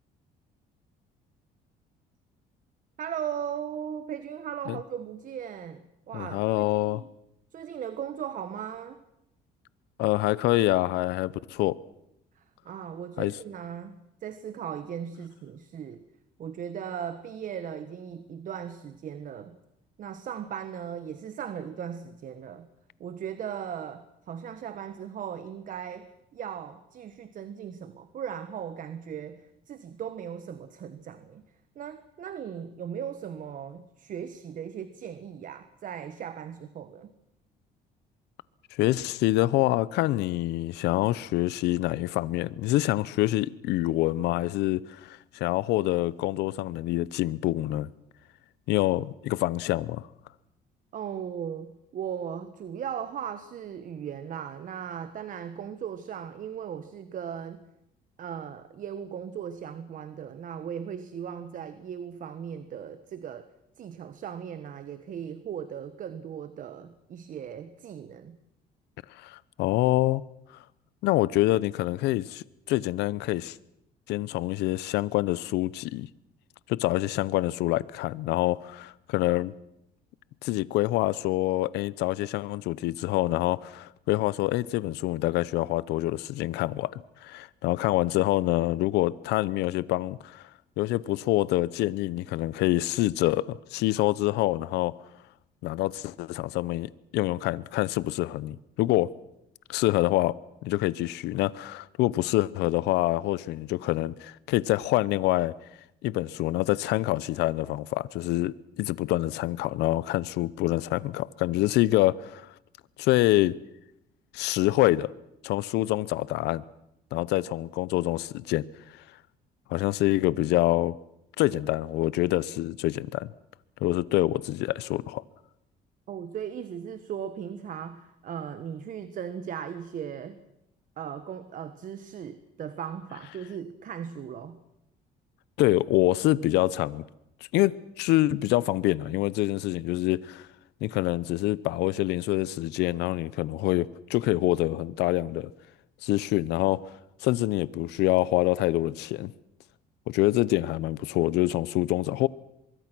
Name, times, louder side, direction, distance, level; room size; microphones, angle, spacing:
voice 1, 3.0-7.1 7.5-9.0 12.4-16.0 16.4-19.6 20.0-22.7 23.0-31.4 31.7-37.1 50.9-57.7 58.2-63.5 63.8-68.4 126.1-130.4 131.0-134.6, right 8 dB, 50° right, 1.3 m, -38 dB
voice 2, 6.1-7.0 10.0-11.8 13.2-13.4 38.8-47.9 48.7-50.0 69.2-70.2 71.0-73.5 74.1-76.1 76.7-79.5 80.4-90.4 90.8-94.9 95.6-99.1 99.7-100.3 100.6-105.5 106.0-112.5 113.0-113.6 114.3-115.1 115.4-116.6 117.1-118.7 119.7-120.9 121.4-123.3 123.8-125.2 135.6-137.0 137.5-140.5 140.8-145.5 146.0-146.8 147.2-149.3 150.1-152.3, left 17 dB, 85° left, 0.7 m, -26 dB
24.5 x 22.5 x 6.2 m
cardioid pair, 110°, 17 cm